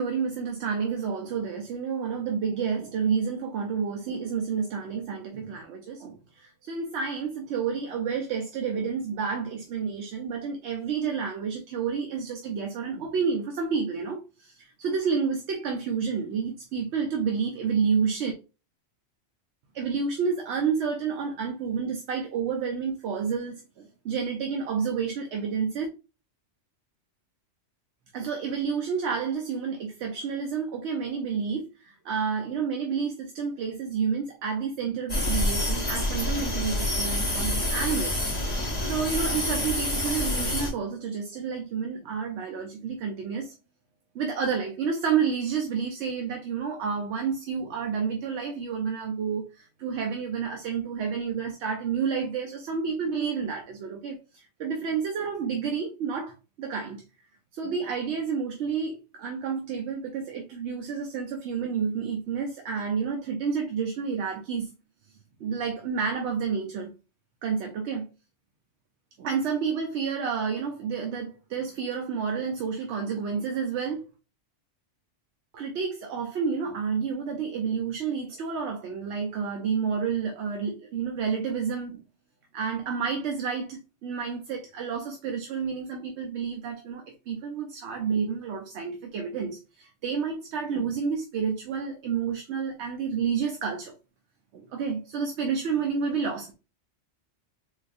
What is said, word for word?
Story misunderstanding is also there. So, you know, one of the biggest reason for controversy is misunderstanding scientific languages. So, in science, a theory, a well tested, evidence backed explanation, but in everyday language, a theory is just a guess or an opinion for some people, you know. So, this linguistic confusion leads people to believe evolution. Evolution is uncertain or unproven despite overwhelming fossils, genetic, and observational evidences. Uh, so evolution challenges human exceptionalism. Okay, many believe, uh, you know, many belief system places humans at the center of the creation as fundamentally different from the animals. So you know, in certain cases, when evolution has also suggested like human are biologically continuous with other life. You know, some religious beliefs say that you know, uh, once you are done with your life, you are gonna go to heaven. You're gonna ascend to heaven. You're gonna start a new life there. So some people believe in that as well. Okay, so differences are of degree, not the kind. So the idea is emotionally uncomfortable because it reduces a sense of human uniqueness and you know threatens the traditional hierarchies like man above the nature concept. Okay, and some people fear, uh, you know, th- that there's fear of moral and social consequences as well. Critics often you know argue that the evolution leads to a lot of things like uh, the moral uh, you know relativism and a might is right mindset, a loss of spiritual meaning. Some people believe that you know if people would start believing a lot of scientific evidence, they might start losing the spiritual, emotional, and the religious culture. Okay, so the spiritual meaning will be lost.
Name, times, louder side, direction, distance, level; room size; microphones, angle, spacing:
voice 1, 0.0-18.3 19.7-25.9 28.1-38.2 38.5-43.5 44.1-57.0 57.5-64.7 65.1-66.9 67.4-68.1 69.2-74.0 75.5-82.0 82.5-94.0 94.5-96.5, right 6 dB, 75° right, 0.9 m, -30 dB
sound 1, 35.1-40.7, left 1 dB, 20° left, 0.9 m, -27 dB
4.0 x 2.4 x 2.5 m
omnidirectional pair, 1.2 m